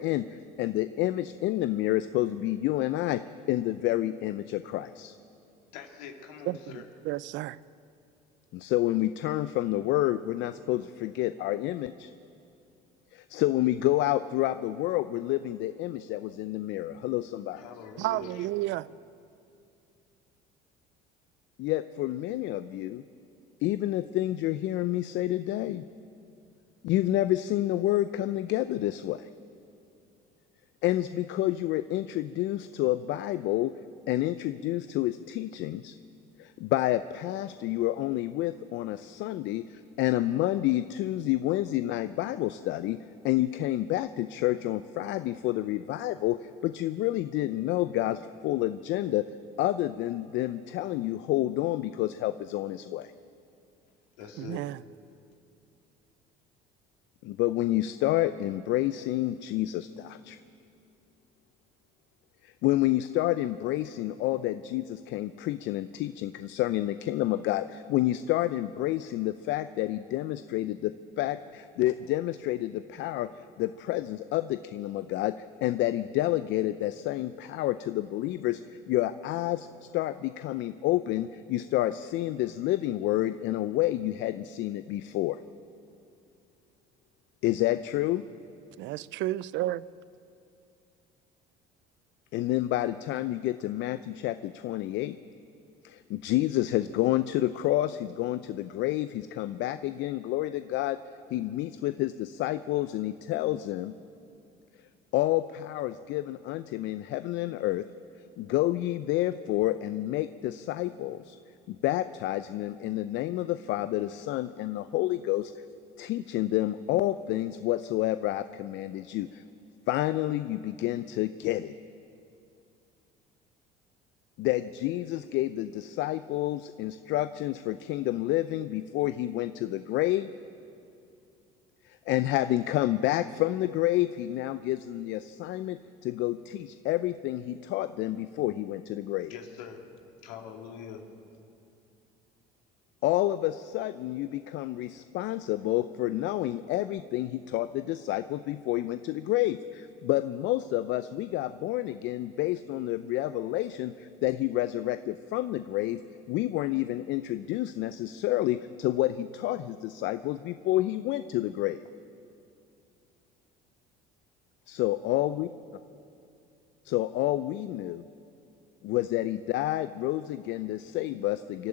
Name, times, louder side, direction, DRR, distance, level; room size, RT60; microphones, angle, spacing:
voice 1, 0.0-3.2 3.5-5.2 8.5-12.1 13.1-17.6 21.6-23.0 23.6-25.8 26.8-29.3 30.8-33.7 34.1-35.9 36.4-43.0 43.2-49.2 49.6-53.1 57.2-60.4 62.4-73.3 73.6-75.3 75.6-79.7 79.9-85.4 87.4-88.2 92.3-95.2 95.8-101.0 101.3-103.9 105.1-107.8 108.4-111.4 111.7-115.5 116.0-119.4 119.9-121.7 124.4-130.3 131.8-139.3 143.0-156.0 156.3-161.8 164.7-165.5 166.8-168.0 168.8-171.7, left 15 dB, 65° left, 12 dB, 0.6 m, -29 dB
voice 2, 5.7-6.9 17.5-18.5 54.2-54.8 139.3-141.3, left 7 dB, 80° left, 4 dB, 2.2 m, -44 dB
voice 3, 6.5-7.6 18.0-18.9 54.4-54.8 88.8-89.8, right 16 dB, 65° right, 20 dB, 0.6 m, -32 dB
28.0 x 12.0 x 8.8 m, 2.5 s
hypercardioid pair, 70°, 21 cm